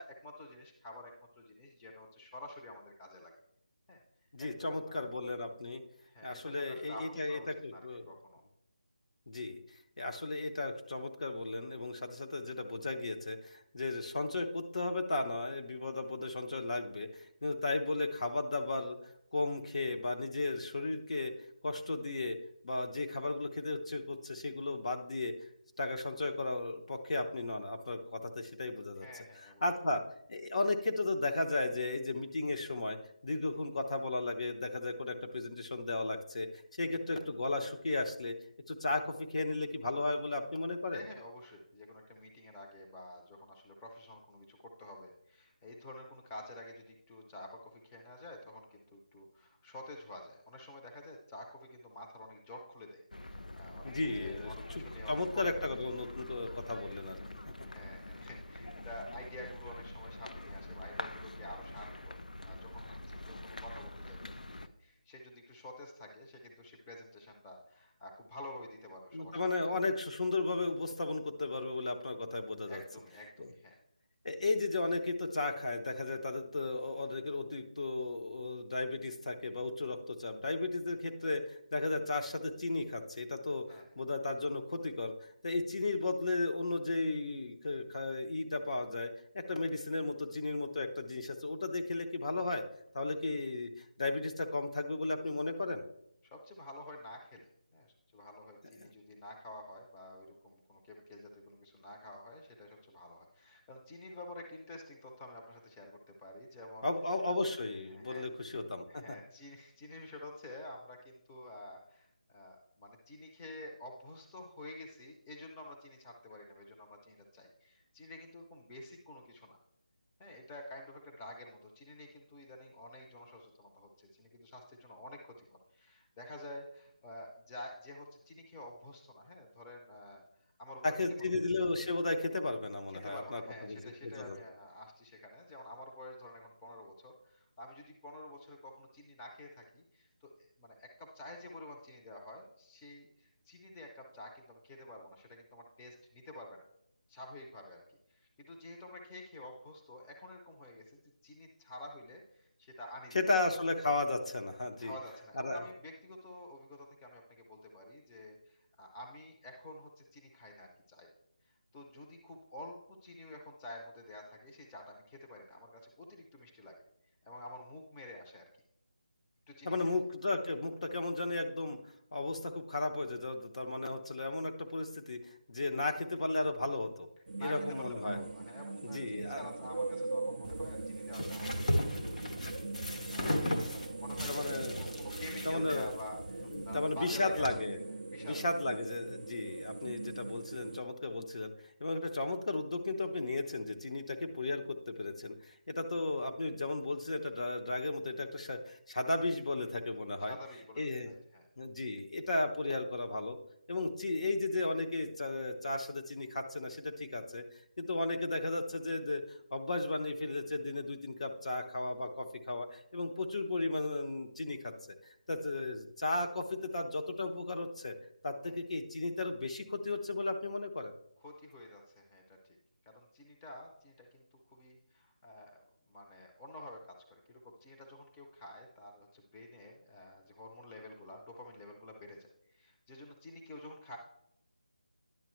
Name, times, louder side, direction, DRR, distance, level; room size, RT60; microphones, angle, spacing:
voice 1, 0.0-3.3 3.9-4.0 4.4-5.1 6.0-8.4 29.0-29.6 33.5-33.6 38.9-39.0 40.9-55.6 56.5-56.7 57.6-69.8 72.7-73.8 83.7-83.8 96.2-97.4 97.7-106.9 107.9-108.6 108.9-119.6 120.2-125.4 125.7-131.0 132.9-146.7 147.1-147.8 148.1-153.3 154.8-161.1 161.7-166.8 167.2-168.5 169.5-169.9 177.4-187.5 187.9-188.5 200.2-201.5 218.4-218.6 221.2-222.4 222.9-234.0, left 1 dB, 15° left, 0 dB, 0.6 m, -50 dB
voice 2, 4.3-5.8 6.2-8.1 9.3-9.6 10.0-19.0 19.3-21.3 21.6-22.4 22.6-25.3 25.8-29.1 29.6-30.0 30.3-33.0 33.2-36.5 36.8-38.3 38.7-41.0 53.8-57.2 69.1-72.8 73.4-73.5 74.2-92.6 92.9-93.7 94.0-95.9 98.8-98.9 106.8-109.0 130.8-134.4 153.1-154.9 155.4-155.6 169.6-171.8 172.1-175.2 175.5-177.1 177.4-178.3 178.9-179.5 184.3-185.1 185.4-185.9 186.5-187.8 188.2-191.5 191.8-200.4 200.8-201.1 201.6-203.4 203.7-207.4 207.8-214.7 215.3-217.9 218.2-220.9, left 2 dB, 55° left, 5 dB, 0.9 m, -34 dB
ice skating, 53.1-64.7, left 1 dB, 90° left, 0.5 m, -45 dB
sound 1, 177.3-190.8, right 3 dB, 85° right, 0.4 m, -41 dB
sound 2, 180.4-187.5, left 1 dB, 70° left, 1.5 m, -36 dB
10.5 x 6.9 x 3.1 m, 0.77 s
figure-of-eight pair, 170°, 4 cm